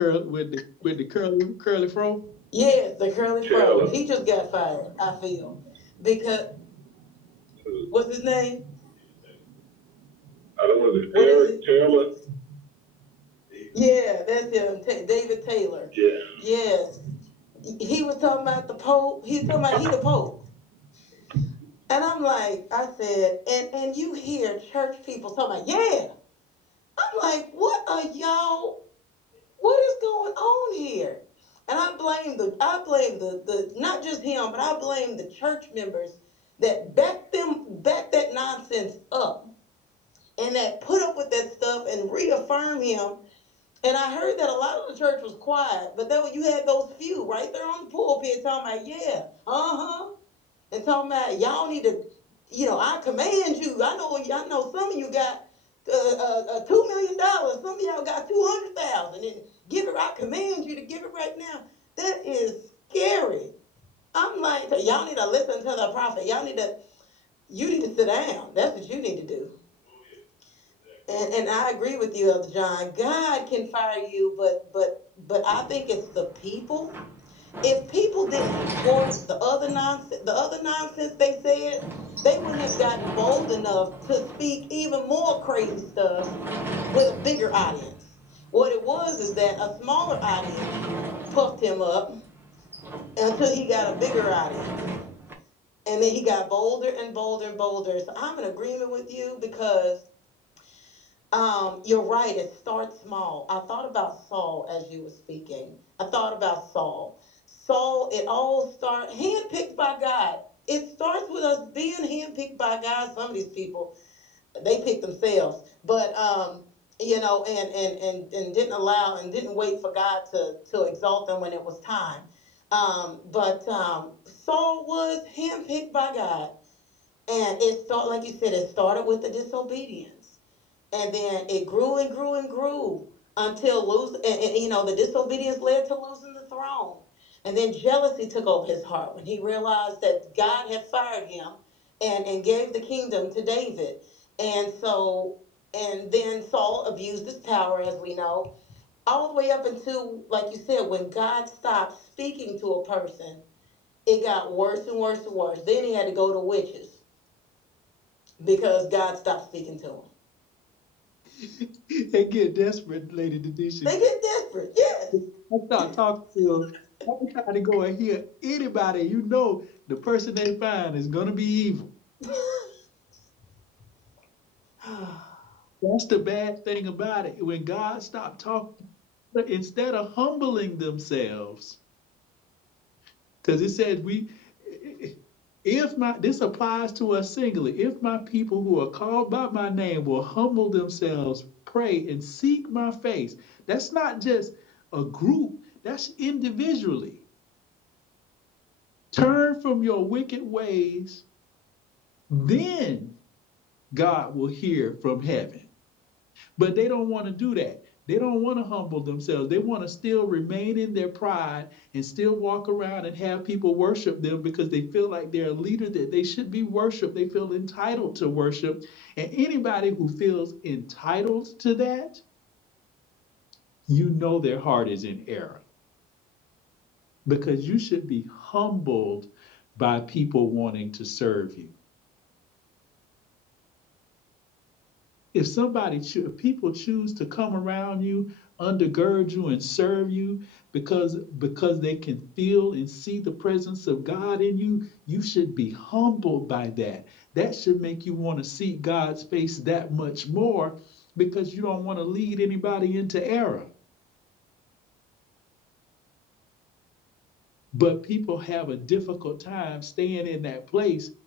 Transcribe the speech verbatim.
Curl with the with the curly curly fro. Yes, the curly fro. Taylor. He just got fired, I feel. Because what's his name? I don't know, is it Eric Taylor? Yeah, that's him, Ta- David Taylor. Yeah. Yes. He was talking about the Pope. He was talking about he the Pope. And I'm like, I said, and, and you hear church people talking about, yeah. I'm like, what are y'all, what is going on here? And I blame the, I blame the, the, not just him, but I blame the church members that back them, back that nonsense up and that put up with that stuff and reaffirm him. And I heard that a lot of the church was quiet, but then you had those few right there on the pulpit talking about, yeah, uh-huh. And talking about, y'all need to, you know, I command you. I know, I know some of you got uh, uh, uh, two million dollars. Some of y'all got two hundred thousand dollars. And give it, I command you to give it right now. That is scary. I'm like, y'all need to listen to the prophet. Y'all need to, you need to sit down. That's what you need to do. And, and I agree with you, Elder John. God can fire you, but but but I think it's the people. If people didn't support the other nonsense, the other nonsense they said, they wouldn't have gotten bold enough to speak even more crazy stuff with a bigger audience. What it was is that a smaller audience puffed him up until he got a bigger audience. And then he got bolder and bolder and bolder. So I'm in agreement with you because Um, you're right, it starts small. I thought about Saul as you were speaking. I thought about Saul. Saul, it all starts handpicked by God. It starts with us being handpicked by God. Some of these people, they pick themselves. But, um, you know, and, and, and, and didn't allow and didn't wait for God to, to exalt them when it was time. Um, but um, Saul was handpicked by God. And it started, like you said, it started with the disobedience. And then it grew and grew and grew until lose, and, and you know, the disobedience led to losing the throne. And then jealousy took over his heart when he realized that God had fired him and, and gave the kingdom to David. And so, and then Saul abused his power, as we know, all the way up until, like you said, when God stopped speaking to a person, it got worse and worse and worse. Then he had to go to witches because God stopped speaking to him. They get desperate, Lady Denisha. They get desperate, yes. I start talking to them. I'm trying to go and hear anybody. You know, the person they find is going to be evil. That's the bad thing about it. When God stopped talking, instead of humbling themselves, because it said, we, if my, this applies to us singly, if my people who are called by my name will humble themselves, pray, and seek my face. That's not just a group, that's individually. Turn from your wicked ways, then God will hear from heaven. But they don't want to do that. They don't want to humble themselves. They want to still remain in their pride and still walk around and have people worship them because they feel like they're a leader, that they should be worshiped. They feel entitled to worship. And anybody who feels entitled to that, you know their heart is in error. Because you should be humbled by people wanting to serve you. If somebody, if people choose to come around you, undergird you, and serve you because, because they can feel and see the presence of God in you, you should be humbled by that. That should make you want to seek God's face that much more because you don't want to lead anybody into error. But people have a difficult time staying in that place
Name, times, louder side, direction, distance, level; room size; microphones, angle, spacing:
voice 1, 0.0-2.2 161.3-163.9 165.5-166.7 167.1-167.2 167.5-169.6 169.9-171.9 175.8-178.6 179.3-181.8 183.5-185.1 185.6-191.4 191.7-194.5 194.9-195.5 195.8-197.1 199.1-201.2 202.3-203.1 203.9-205.6 206.4-207.7 208.1-211.6 211.9-222.1 223.9-225.6 227.3-231.7 235.3-238.2 238.6-244.8 245.1-247.0 247.3-250.7 251.2-253.6 257.7-261.1, left 7 dB, 75° left, 0.6 m, -25 dB
voice 2, 2.5-5.5 6.0-6.4 7.9-8.6 9.2-9.3 11.1-11.5 13.5-15.9 16.4-17.0 17.6-20.3 21.9-26.1 27.0-28.7 29.6-31.2 31.7-36.1 36.6-39.3 40.4-43.1 43.8-50.1 50.7-52.0 52.5-55.4 55.9-59.4 59.7-61.6 62.0-62.5 62.9-63.5 64.1-66.7 67.5-69.6 69.9-70.2 70.9-74.9 75.2-76.9 77.6-81.8 82.2-86.3 86.9-87.9 88.5-90.7 91.3-92.2 93.2-94.7 95.9-100.0 100.7-100.8 101.3-105.7 106.0-107.1 107.5-110.4 110.7-113.8 114.5-115.6 115.8-116.6 117.0-122.2 122.7-124.1 124.4-126.5 127.3-130.1 130.9-133.0 133.4-137.0 137.4-141.5 142.0-143.9 144.4-145.3 145.7-148.5 149.1-153.4 154.1-156.9 158.4-160.0 163.8-165.1 165.8-165.9 172.2-172.8 174.8-175.4, left 5 dB, 40° left, 1.4 m, -25 dB
voice 3, 3.4-3.9 7.7-7.9 10.6-12.1 15.9-16.4 19.4-20.2 21.3-21.4, right 6 dB, 90° right, 0.7 m, -20 dB
sound 1, 75.5-80.4 80.8-80.9 81.2-81.3 81.7-88.5 88.8-91.9 92.1-95.3, right 2 dB, 15° right, 1.0 m, -34 dB
3.7 x 3.0 x 3.7 m
cardioid pair, 110°, 17 cm